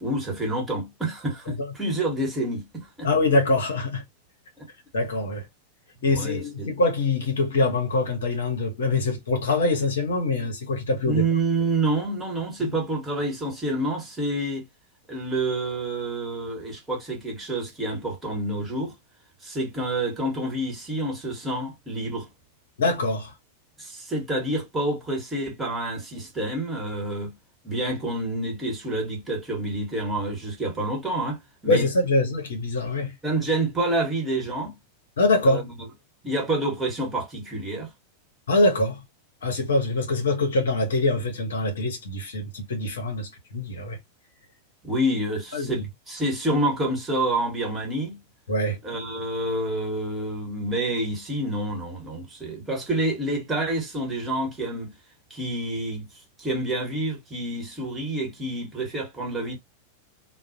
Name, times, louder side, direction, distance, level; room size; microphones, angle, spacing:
voice 1, 0.0-3.1 4.6-4.7 6.1-6.7 11.0-14.7 15.1-18.9 19.4-22.3 23.8-27.3 27.6-31.9 33.2-34.8 35.4-35.6 36.2-37.9 44.8-48.2 48.8-54.9 55.3-59.6, right 1 dB, 15° right, 1.1 m, -28 dB
voice 2, 3.0-4.0 4.9-5.5 6.0-11.2 12.6-12.7 22.8-23.3 31.7-33.2 35.2-35.7 38.5-39.0 39.4-44.0 45.5-45.9 48.5-48.8, left 2 dB, 65° left, 0.8 m, -24 dB
2.4 x 2.0 x 2.5 m
figure-of-eight pair, 90°, 0 cm